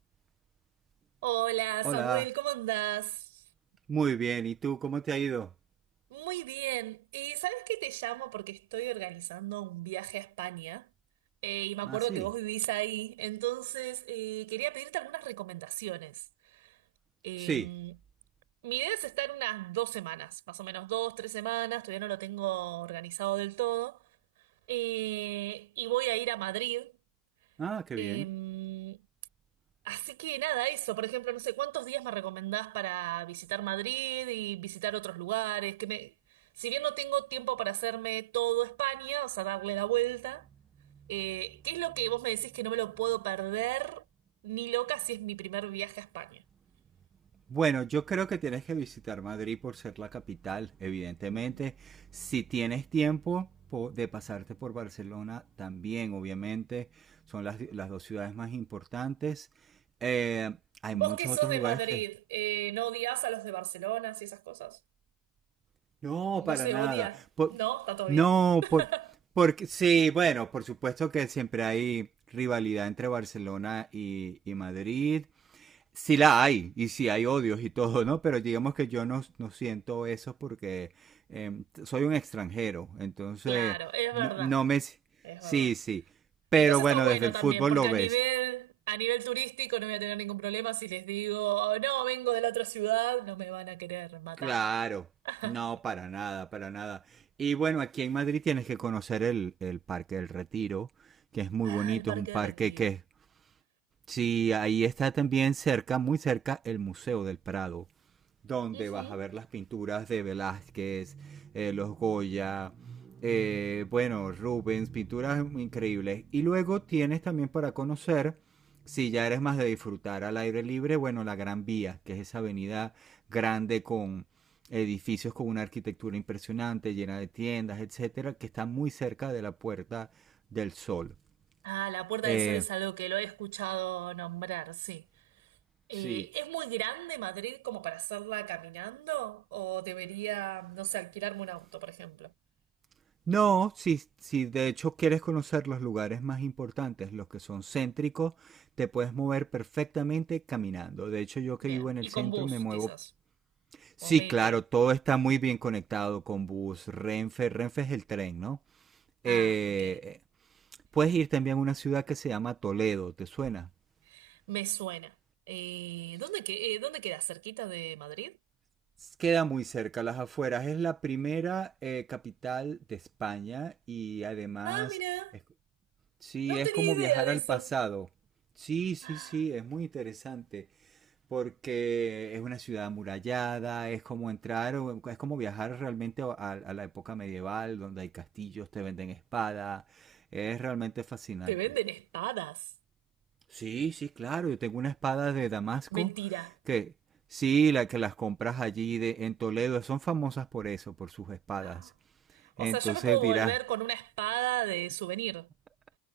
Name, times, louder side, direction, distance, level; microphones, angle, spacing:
voice 1, 1.2-3.4 6.1-10.9 11.4-16.2 16.5-16.7 17.2-18.0 18.6-24.0 24.7-26.9 28.0-29.0 29.8-36.1 36.6-40.5 41.1-44.0 44.4-46.4 51.3-51.6 60.9-64.8 66.4-67.2 67.5-68.3 68.6-69.0 83.4-84.6 85.2-85.7 86.6-94.6 95.3-95.7 101.6-102.9 108.7-109.2 131.6-135.0 135.9-142.3 151.6-153.1 154.0-154.3 159.2-159.9 164.1-165.1 165.5-168.4 174.6-175.4 176.4-177.7 179.0-179.4 191.5-192.7 195.9-196.5 201.6-201.9 202.6-205.5, right 19 dB, 80° right, 6.9 m, -34 dB
voice 2, 1.8-2.2 3.9-5.5 11.9-12.3 17.4-17.7 27.6-28.2 47.5-59.5 60.0-60.6 60.8-62.0 66.0-67.1 67.4-67.5 68.1-68.8 69.4-75.2 75.5-83.7 84.2-84.9 85.4-86.0 86.5-88.1 94.4-95.1 95.4-100.9 101.3-103.0 104.1-107.8 108.5-118.3 118.9-124.2 124.7-130.1 130.5-131.1 132.2-132.6 135.9-136.2 143.3-152.9 153.8-158.6 159.2-160.2 160.9-163.7 169.2-175.0 176.2-178.1 178.6-180.7 181.3-191.5 193.5-196.1 196.7-196.9 197.3-201.9 202.6-203.5, right 7 dB, 25° right, 1.5 m, -31 dB
supercardioid pair, 135°, 0 cm